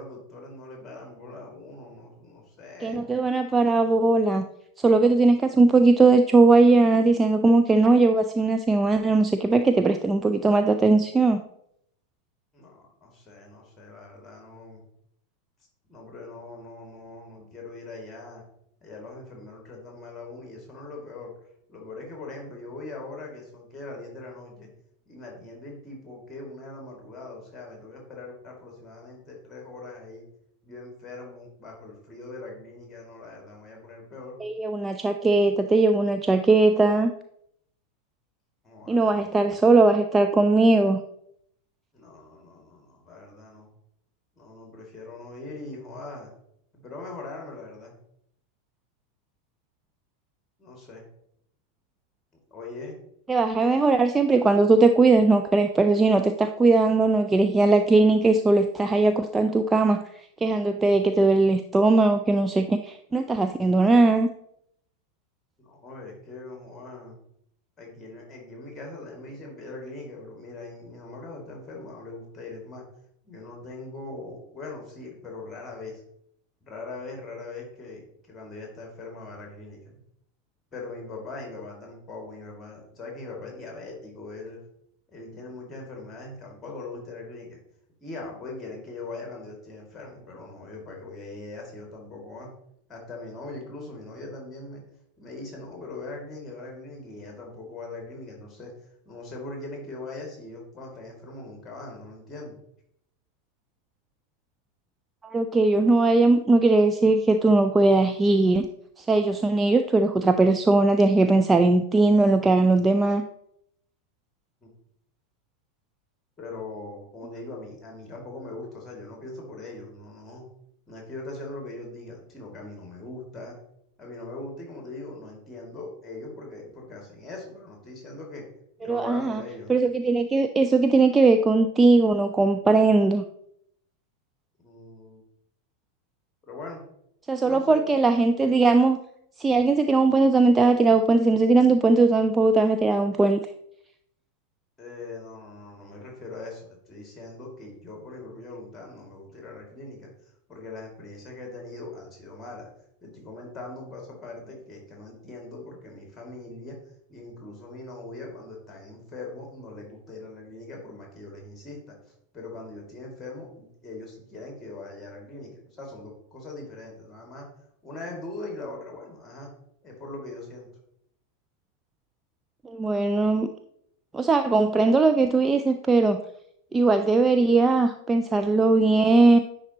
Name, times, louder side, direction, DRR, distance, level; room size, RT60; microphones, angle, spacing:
voice 1, 0.0-3.0 12.5-14.8 15.9-18.4 18.8-21.3 21.7-24.7 25.1-30.2 30.6-34.4 38.6-39.6 41.9-43.7 44.4-46.3 46.7-47.9 50.6-51.0 52.5-53.0 65.6-67.2 67.8-72.8 73.2-76.0 76.6-79.9 80.7-84.6 85.1-87.6 88.0-92.5 92.9-94.8 95.2-98.7 99.1-102.6 114.6-114.7 116.4-120.5 120.9-123.6 124.0-128.4 128.8-129.7 134.6-135.2 136.5-136.8 137.4-137.8 144.8-150.1 150.5-152.7 153.0-156.8 157.1-162.0 162.3-167.5 167.8-169.5 169.8-170.7, left 2 dB, 15° left, 0 dB, 2.3 m, -41 dB
voice 2, 2.8-4.5 4.8-11.4 34.4-37.1 38.9-41.0 53.3-60.0 60.4-64.3 105.2-108.6 109.0-113.2 128.8-129.4 129.7-133.2 137.3-139.0 139.4-143.4 172.7-173.5 174.1-176.2 176.7-179.4, right 3 dB, 15° right, 7 dB, 0.3 m, -19 dB
9.7 x 4.0 x 2.9 m, 0.72 s
figure-of-eight pair, 90°, 0 cm